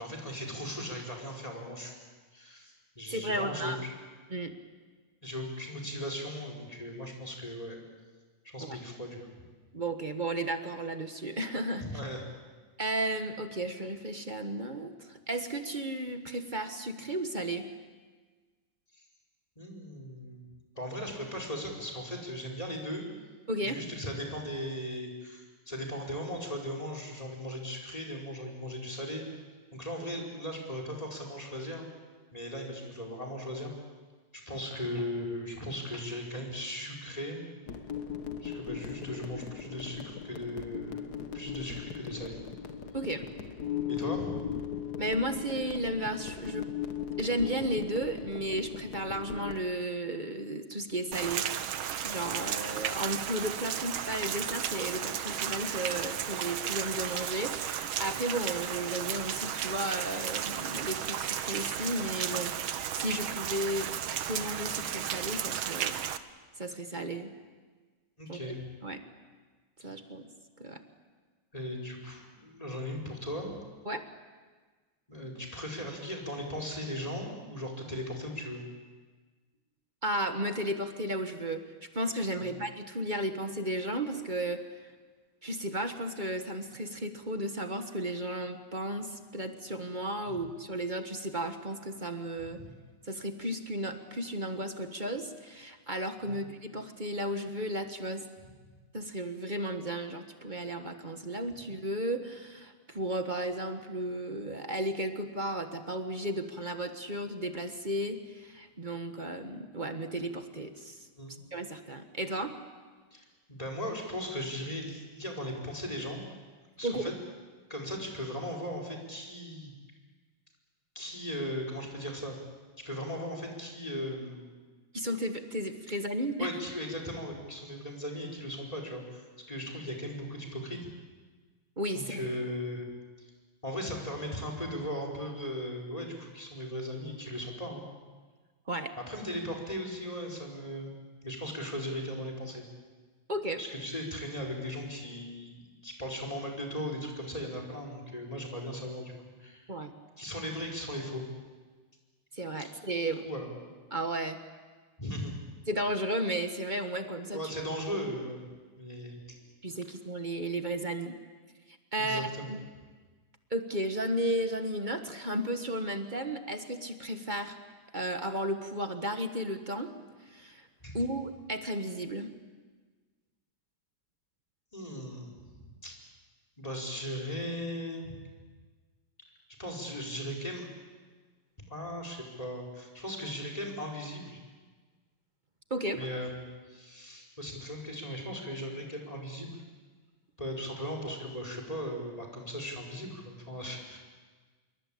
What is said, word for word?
En fait, quand il fait trop chaud, j'arrive à rien faire, vraiment. C'est J'ai vrai, ouais. vraiment, j'ai aucune, Mm. j'ai aucune motivation. Donc, euh, moi, je pense que, ouais, je pense qu'il Ouais. froid, du coup. Bon, ok, bon, on est d'accord là-dessus. Ouais. Euh, ok, je vais réfléchir à un autre. Est-ce que tu préfères sucré ou salé? Hmm. Bah, en vrai, là, je pourrais pas choisir parce qu'en fait, j'aime bien les deux. Ok, Juste que ça dépend des, ça dépend des moments, tu vois. Des moments, j'ai envie de manger du sucré, des moments, j'ai envie de manger du salé. Donc là, en vrai, là, je pourrais pas forcément choisir. Mais là, imaginons que je dois vraiment choisir. Je pense que, je pense que je dirais quand même sucré. Parce que bah, juste, je mange plus de sucre que de, plus de sucré que de salé. ok. Et toi? Mais moi, c'est l'inverse. Je- je- J'aime bien les deux, mais je préfère largement le tout ce qui est salé. Genre, euh, entre le plat principal et le dessert, c'est le plat principal que, que j'ai plus envie de manger. Après, bon, j'aime bien aussi, tu vois, euh, des trucs sucrés aussi, mais bon, si je pouvais commander sucré salé, ça serait, ça serait salé. Ok. Donc, ouais, ça, je pense que ouais. Et du coup, j'en ai une pour toi. Ouais. Euh, tu préfères lire dans les pensées des gens ou genre te téléporter où tu veux? Ah, me téléporter là où je veux. Je pense que j'aimerais pas du tout lire les pensées des gens parce que je sais pas, je pense que ça me stresserait trop de savoir ce que les gens pensent peut-être sur moi ou sur les autres, je sais pas. Je pense que ça me ça serait plus qu'une plus une angoisse qu'autre chose. Alors que me téléporter là où je veux, là tu vois, ça serait vraiment bien. Genre tu pourrais aller en vacances là où tu veux. Pour euh, par exemple euh, aller quelque part, t'as pas obligé de prendre la voiture, te déplacer. Donc euh, ouais, me téléporter, c'est sûr et certain. Et toi? Ben moi, je pense que je dirais lire dans les pensées des gens, parce qu'en fait, Ok. comme ça, tu peux vraiment voir en fait qui, qui, euh, comment je peux dire ça? Tu peux vraiment voir en fait qui, euh, Qui sont tes, tes vrais amis? ouais, qui, exactement, ouais, qui sont mes vrais amis et qui le sont pas, tu vois. Parce que je trouve qu'il y a quand même beaucoup d'hypocrites. Oui, Donc, c'est euh, en vrai, ça me permettrait un peu de voir un peu, euh, ouais, du coup, qui sont mes vrais amis et qui le sont pas, hein. ouais. Après, me téléporter aussi, ouais, ça me. Mais je pense que je choisirais lire dans les pensées. Ok. Parce que tu sais, traîner avec des gens qui, qui parlent sûrement mal de toi ou des trucs comme ça, il y en a plein. Donc euh, moi, j'aimerais bien savoir du coup. Ouais. Qui sont les vrais et qui sont les faux. C'est vrai. Du coup, C'est voilà. ah ouais. C'est dangereux, mais c'est vrai au moins comme ça Ouais, tu, c'est dangereux. euh, mais tu sais qui sont les, les vrais amis. Euh, exactement. ok, j'en ai j'en ai une autre, un peu sur le même thème. Est-ce que tu préfères euh, avoir le pouvoir d'arrêter le temps ou être invisible? Hmm. Bah, je dirais. Je pense que je je dirais quand même. Ah, je sais pas. Je pense que je dirais quand même invisible. Ok. Mais euh, ouais, c'est une très bonne question. Mais je pense que je dirais quand même invisible. Pas tout simplement parce que, bah, je sais pas, euh, bah, comme ça, je suis invisible, quoi. Enfin,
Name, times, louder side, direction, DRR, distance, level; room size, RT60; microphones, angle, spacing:
voice 1, 0.0-1.9 2.3-4.0 5.2-7.8 8.5-9.2 11.8-12.2 19.6-20.5 20.8-23.0 23.6-29.2 29.7-31.9 32.3-33.7 34.3-37.4 38.4-42.4 43.9-44.8 68.2-68.6 71.5-73.6 75.1-78.6 82.4-82.5 90.2-90.4 92.5-92.7 96.2-96.4 111.2-111.4 113.1-116.2 116.8-117.1 117.7-119.7 120.9-122.4 122.8-124.5 126.4-130.9 131.9-132.9 133.2-133.3 133.6-137.8 139.1-142.6 143.6-149.1 149.4-149.7 150.2-151.2 152.6-152.7 153.2-153.5 155.0-155.4 157.3-158.5 158.8-159.2 162.0-162.5 170.8-171.0 174.7-175.9 176.6-178.2 179.6-180.7 181.7-184.4 185.9-189.5 190.4-194.0, equal, 15° left, 2 dB, 4.8 m, -38 dB
voice 2, 3.1-3.8 4.3-4.5 8.6-8.8 9.7-11.8 12.8-17.7 23.5-23.8 42.9-43.2 45.0-46.7 47.2-62.5 63.0-64.0 64.2-65.9 66.6-67.3 68.3-68.6 68.8-69.0 69.8-70.3 70.6-70.8 73.8-74.0 80.0-81.6 81.9-84.6 85.4-92.6 93.0-98.2 98.9-111.0 111.5-112.5 116.8-117.1 124.9-126.5 131.8-132.3 138.7-138.9 143.3-143.6 149.7-149.9 152.3-153.3 153.9-154.4 155.7-157.5 159.6-161.1 161.7-162.6 163.5-167.6 167.9-169.9 170.3-170.7 170.9-172.3 185.7-186.0, right 1 dB, 25° right, 7 dB, 1.5 m, -34 dB
sound 1, 37.7-49.6, left 8 dB, 55° left, 1.8 m, -38 dB
Rain, 51.1-66.2, right 10 dB, 80° right, 1.8 m, -34 dB
27.0 x 22.5 x 8.6 m, 1.4 s
omnidirectional pair, 2.2 m